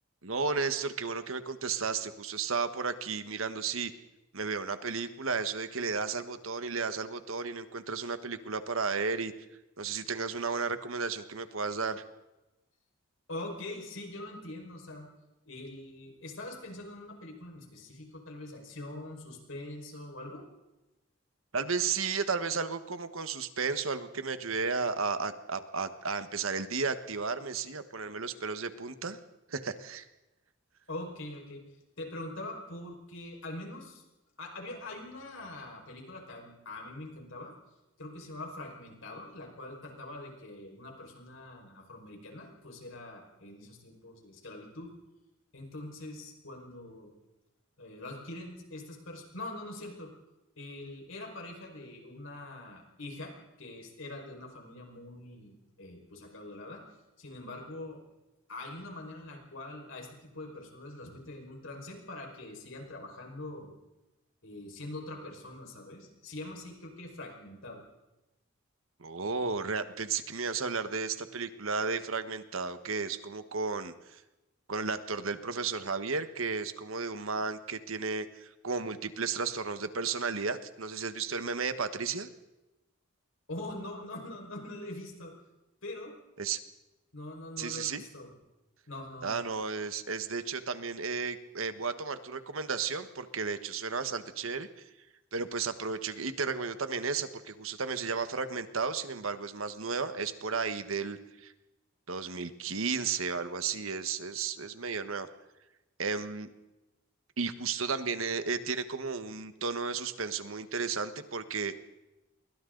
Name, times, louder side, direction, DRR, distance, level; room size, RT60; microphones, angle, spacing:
voice 1, 0.2-3.9 4.3-9.3 9.8-12.0 21.5-29.2 29.5-30.0 69.0-74.2 74.7-82.3 86.4-86.6 87.6-88.0 89.2-94.9 95.3-101.5 102.1-105.3 106.0-106.5 107.4-111.8, right 5 dB, 90° right, 10 dB, 1.4 m, -33 dB
voice 2, 13.3-15.1 15.4-20.4 30.9-31.6 32.0-34.0 34.4-37.5 38.0-44.9 45.5-47.1 47.8-50.1 50.6-56.8 57.2-58.0 58.5-63.7 64.4-67.8 83.5-85.3 85.8-86.1 87.1-88.3 88.9-89.4, left 2 dB, 75° left, 1 dB, 5.3 m, -43 dB
28.5 x 23.0 x 4.0 m, 1.0 s
head